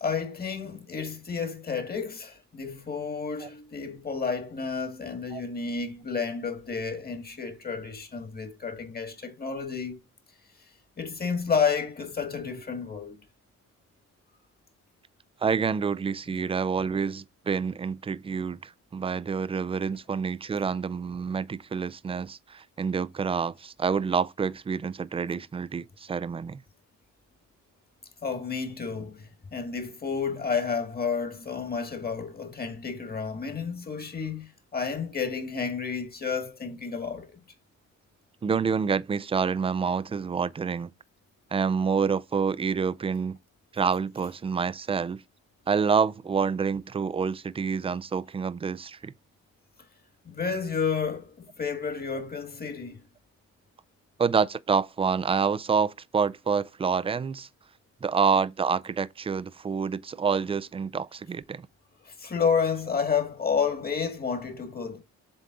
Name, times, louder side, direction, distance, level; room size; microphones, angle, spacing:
voice 1, 0.0-10.0 11.0-13.2 28.2-37.4 50.2-53.0 62.0-65.0, left 6 dB, 30° left, 1.8 m, -31 dB
voice 2, 15.4-26.6 38.4-40.9 41.5-43.4 43.7-45.2 45.7-49.1 54.2-57.5 58.0-61.6, right 6 dB, 20° right, 0.4 m, -27 dB
7.6 x 3.5 x 3.7 m
cardioid pair, 90°, 30 cm